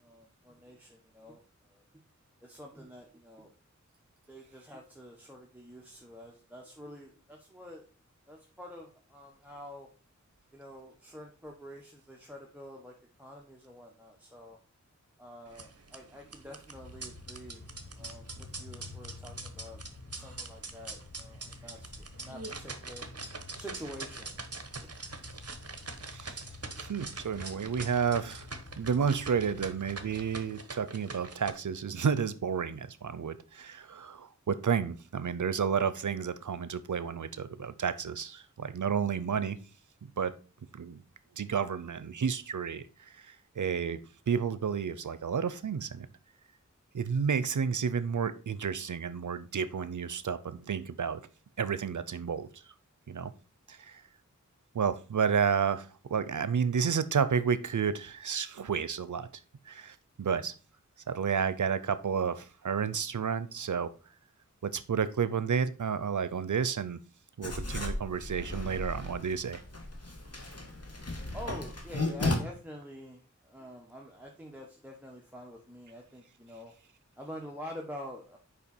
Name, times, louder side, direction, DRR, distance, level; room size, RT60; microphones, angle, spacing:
voice 1, 0.0-1.8 2.4-3.5 4.3-7.8 8.3-9.9 10.5-12.9 13.2-14.6 15.2-17.7 18.0-19.8 20.1-21.9 22.2-23.1 23.6-24.4 71.3-76.7 77.2-78.4, equal, 5° right, 0 dB, 1.3 m, -47 dB
sound 1, 15.5-31.5, right 3 dB, 55° right, 1.0 m, -44 dB
sound 2, 16.7-30.5, left 3 dB, 40° left, 1.0 m, -50 dB
voice 2, 26.0-26.4 26.8-28.5 28.8-39.6 40.0-40.3 40.7-41.0 41.4-44.0 44.3-46.1 46.9-51.2 51.6-52.6 53.1-53.3 53.7-54.0 54.7-59.3 59.7-60.5 61.1-63.9 64.6-67.0 67.4-69.6, right 6 dB, 85° right, 14 dB, 0.6 m, -31 dB
Writing, 67.4-72.4, left 2 dB, 55° left, 1.6 m, -35 dB
7.0 x 5.2 x 4.4 m, 0.36 s
wide cardioid pair, 55°, 30 cm